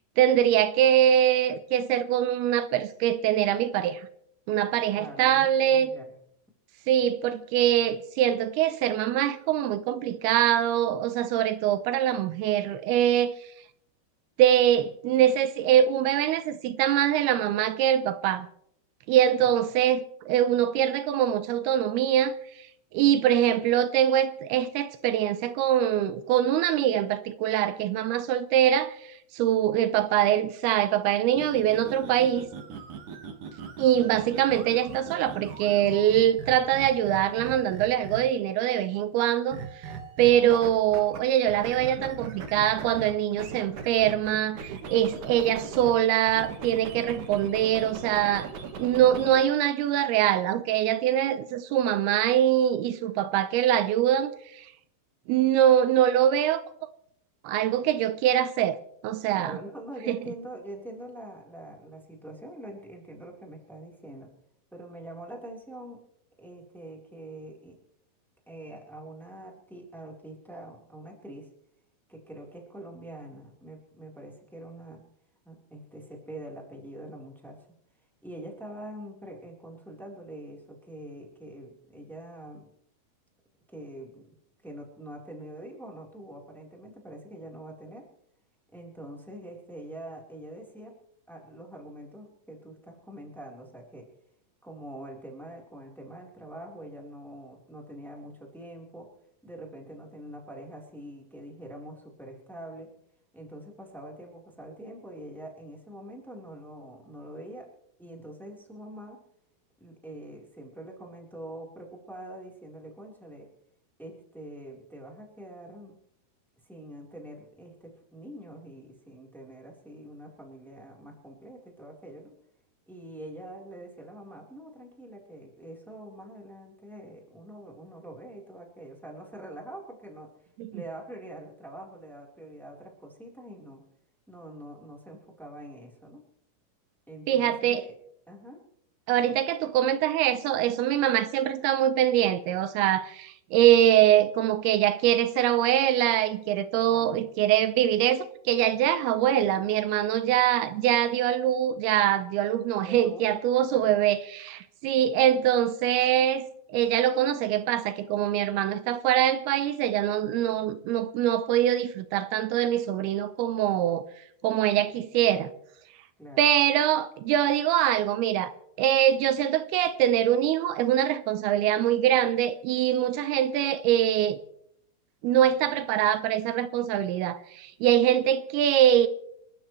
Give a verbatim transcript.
Tendría que, que ser con una persona, que tener a mi pareja, una pareja Ah, estable. ya. Sí, porque siento que ser mamá es como muy complicado, o sea, sobre todo para la mujer. Eh, te necesi- eh, un bebé necesita más de la mamá que del papá. Y entonces eh, uno pierde como mucha autonomía. Y por ejemplo, tengo est- esta experiencia con, con una amiga en particular que es mamá soltera. Su, el papá del, o sea, el papá del niño vive en otro país y básicamente ella está sola porque él trata de ayudarla mandándole algo de dinero de vez en cuando, pero oye, yo la veo a ella tan complicada cuando el niño se enferma, es ella sola, tiene que responder, o sea, no, no hay una ayuda real, aunque ella tiene su mamá y, y su papá que la ayudan, no, no lo veo como algo que yo quiera hacer, o Claro, sea, no, no, yo entiendo, yo entiendo la, la, la situación y lo enti- entiendo lo que me estás diciendo, pero me llamó la atención este, que eh, a una arti- artista, a una actriz que creo que es colombiana, me, me parece que era una este, Cepeda, el apellido de la muchacha, y ella estaba pre- eh, consultándole eso, que, que ella que, que no, no ha tenido hijos, no tuvo, aparentemente parece que ya no va a tener. Entonces, este, ella, ella decía ah, los argumentos que tú estás comentando, o sea, que como el tema de- con el tema del trabajo, ella no, no tenía mucho tiempo, de repente no tenía una pareja así que dijéramos súper estable, entonces pasaba el tiempo, pasaba el tiempo y ella en ese momento no lo, no lo veía y entonces su mamá eh, siempre le comentó preocupada diciéndole, cónchale, este, te vas a quedar sin tener este, niños y sin tener así una familia más completa y todo aquello, ¿no? Y ella le decía a la mamá, no, tranquila, que eso más adelante uno, uno lo ve y todo aquello. O sea, no se relajaba porque no le daba prioridad al trabajo, le daba prioridad a otras cositas y no, no, no, no se enfocaba en eso, ¿no? Entonces, fíjate. eh, ajá, Ahorita que tú comentas eso, eso mi mamá siempre está muy pendiente, o sea, eh, como que ella quiere ser abuela y quiere todo, y claro, quiere vivir eso, porque ella ya es abuela, mi hermano ya, ya dio a luz, ya dio a luz, no, ya tuvo, ya tuvo su ajá, bebé. Sí, entonces ella lo conoce. ¿Qué pasa? Que como mi hermano está fuera del país, ella no, no, no, no ha podido disfrutar tanto de mi sobrino como, como ella quisiera. claro, Pero yo digo algo, mira, eh, yo siento que tener un hijo es una responsabilidad muy grande y mucha gente eh, no está preparada para esa responsabilidad. Y hay gente que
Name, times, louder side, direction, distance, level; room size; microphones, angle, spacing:
voice 1, 0.2-4.1 4.5-5.9 6.9-13.3 14.4-18.5 19.1-22.4 22.9-29.0 29.3-32.5 33.8-39.9 40.2-48.5 48.8-54.7 55.3-56.6 57.4-58.8 59.0-59.6 60.1-60.2 130.6-130.7 137.3-137.8 139.1-164.1 164.4-165.5 166.4-174.4 175.2-179.1, right 11 dB, 85° right, 2.7 m, -23 dB
voice 2, 4.9-6.1 19.4-19.5 59.3-64.3 64.7-66.0 66.4-67.8 68.5-71.5 72.1-75.0 75.4-77.6 78.2-82.7 83.7-84.3 84.6-88.1 88.7-90.9 91.3-94.1 94.6-99.1 99.4-102.9 103.3-107.7 108.0-109.2 109.8-113.5 114.0-115.9 116.7-122.3 122.9-130.3 130.7-133.8 134.3-136.2 137.1-137.9 138.3-138.6 146.8-147.3 152.8-153.9 166.2-166.5, right 1 dB, ahead, 3.1 m, -44 dB
sound 1, 31.3-38.5 39.5-41.2 41.5-45.9 46.3-49.4, right 6 dB, 60° right, 2.7 m, -39 dB
29.0 x 13.0 x 3.2 m
omnidirectional pair, 4.5 m